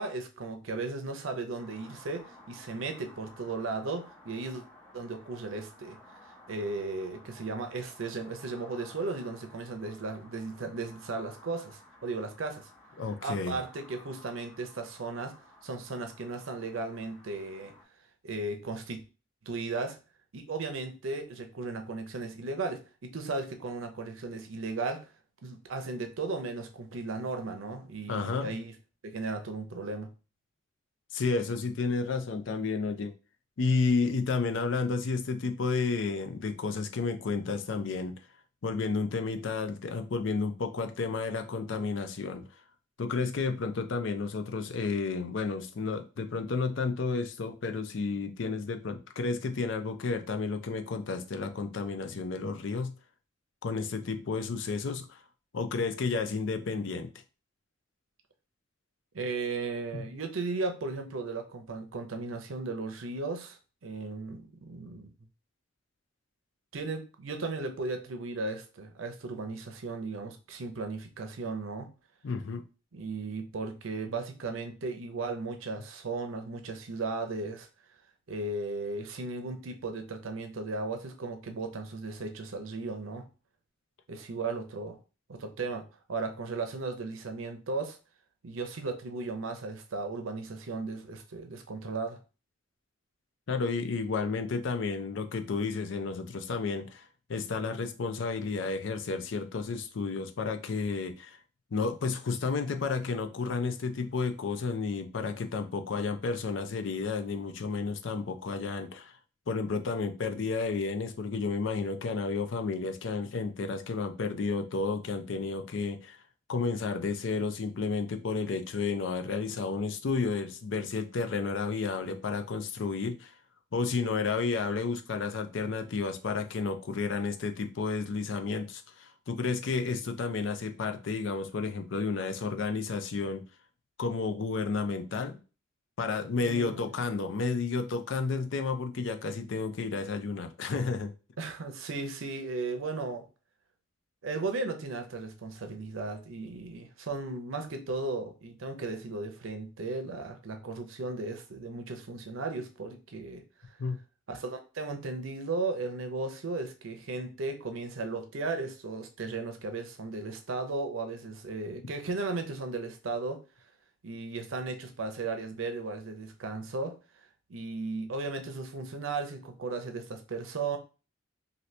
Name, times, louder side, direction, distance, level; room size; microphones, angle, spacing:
voice 1, 0.0-4.6 4.9-6.2 6.5-12.7 13.2-15.3 15.6-17.7 18.2-19.0 19.4-20.0 20.3-25.1 25.4-28.7 29.0-30.1 59.1-65.1 66.7-71.9 72.9-77.7 78.3-83.2 84.1-85.0 85.3-88.0 88.4-92.2 136.4-136.9 141.4-143.3 144.2-153.4 154.3-163.4 164.0-167.0 167.5-170.8, right 3 dB, 90° right, 0.6 m, -36 dB
sound 1, 1.6-17.8, left 1 dB, 10° left, 0.9 m, -55 dB
voice 2, 13.0-13.6 28.1-28.6 31.1-33.1 33.6-38.1 38.6-42.5 43.0-52.9 53.6-55.2 55.5-57.1 59.9-60.0 72.2-72.6 93.5-101.4 101.7-109.1 109.5-116.2 116.5-123.3 123.7-133.4 134.0-135.4 136.0-141.1 153.8-154.0, left 4 dB, 65° left, 0.5 m, -31 dB
2.8 x 2.6 x 3.2 m
head